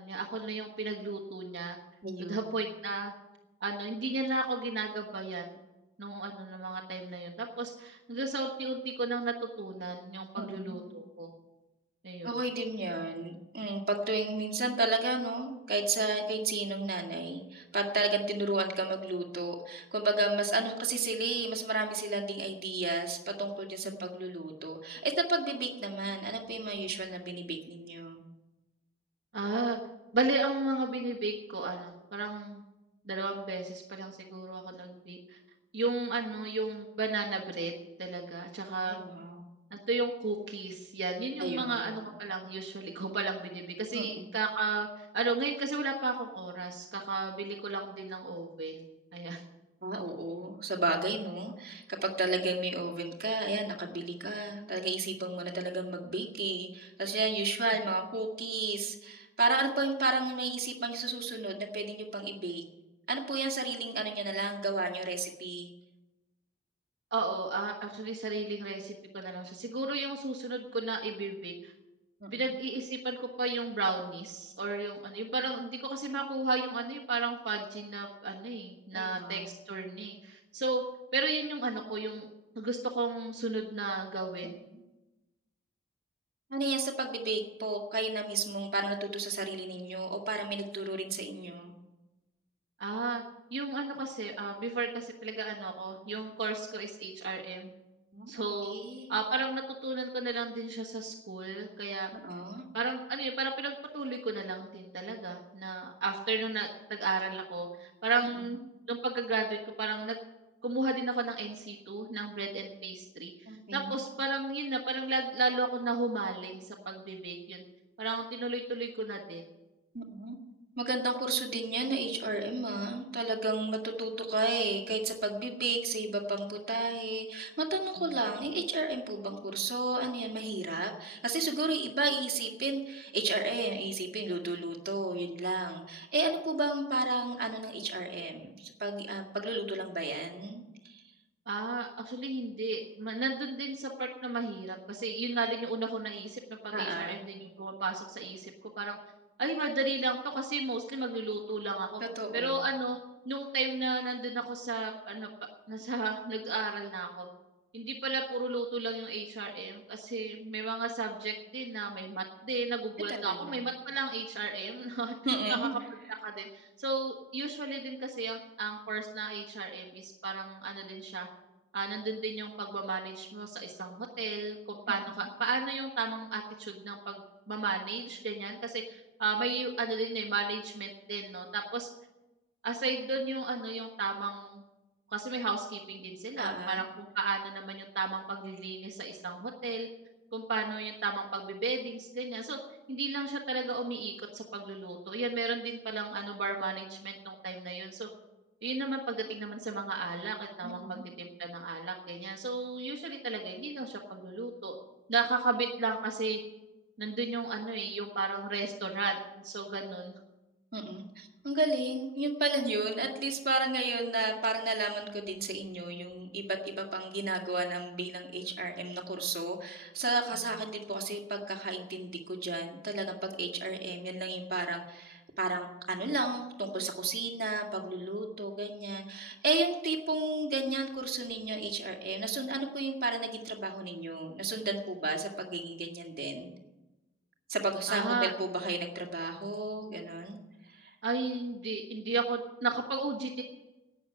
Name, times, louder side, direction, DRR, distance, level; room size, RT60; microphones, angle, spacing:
voice 1, 0.0-1.8 2.2-3.1 3.6-5.5 6.0-11.3 12.0-12.4 23.8-24.1 29.3-29.8 30.1-32.6 33.0-35.2 35.7-37.7 38.0-39.0 39.7-48.8 49.1-49.4 67.1-71.7 72.3-80.8 81.1-82.3 82.5-84.5 92.8-93.2 93.5-97.7 98.3-98.7 99.1-102.1 102.7-108.6 108.9-110.2 110.6-117.6 118.0-119.4 128.0-128.1 141.5-149.0 149.4-152.0 152.3-153.0 153.2-155.3 155.7-157.3 157.7-165.1 165.5-165.7 166.2-171.3 171.7-181.9 182.6-184.6 185.1-189.9 190.3-192.6 192.9-198.1 198.6-204.7 205.1-206.4 207.0-210.2 237.9-238.3 241.0-243.4, right 3 dB, 75° right, -1 dB, 1.3 m, -34 dB
voice 2, 2.0-2.4 10.3-10.8 12.2-28.2 38.9-39.5 41.4-42.1 43.9-44.2 49.8-62.6 63.1-65.7 72.2-72.3 78.9-79.4 86.5-91.7 98.1-99.1 102.1-102.7 108.5-108.6 113.5-114.0 119.9-120.4 120.8-141.0 146.7-147.2 152.0-152.6 163.1-163.6 165.3-165.7 174.9-175.3 186.4-186.8 200.6-201.1 210.7-236.5 237.5-240.4 240.7-240.9, right 2 dB, 55° right, 2 dB, 1.9 m, -33 dB
11.5 x 9.0 x 9.5 m, 1.0 s
head